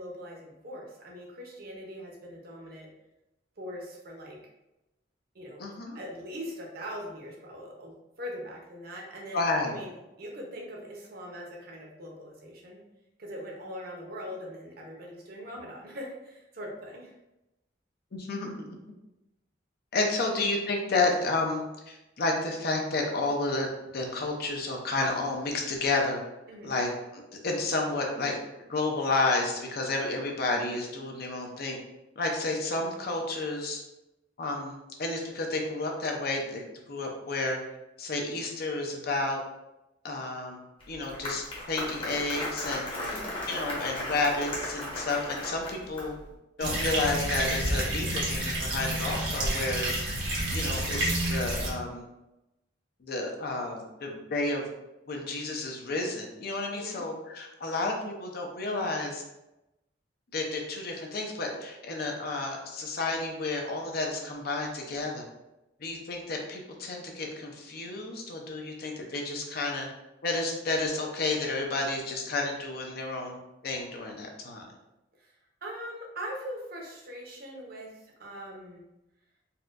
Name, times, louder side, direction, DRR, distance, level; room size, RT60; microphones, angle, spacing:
voice 1, 0.0-2.9 3.6-4.4 5.3-5.6 5.9-12.8 13.2-17.1 26.5-26.7 42.9-43.4 56.7-57.0 75.1-75.3 75.6-78.8, equal, 55° right, -1 dB, 0.8 m, -41 dB
voice 2, 5.6-6.0 9.3-9.7 18.1-18.8 19.9-23.7 23.9-26.2 26.6-28.4 28.7-31.8 32.2-33.8 34.4-37.6 38.0-39.4 40.0-40.6 40.9-43.2 43.5-46.2 46.6-50.0 50.5-52.0 53.0-54.7 55.1-59.2 60.3-65.2 65.8-69.9 70.2-73.4 73.6-74.7, left 2 dB, 55° left, 1 dB, 0.6 m, -31 dB
Applause, 40.8-46.3, left 1 dB, 30° left, 0.9 m, -36 dB
sound 1, 46.6-51.7, right 1 dB, 85° right, 1.2 m, -29 dB
4.1 x 2.3 x 2.5 m, 0.94 s
head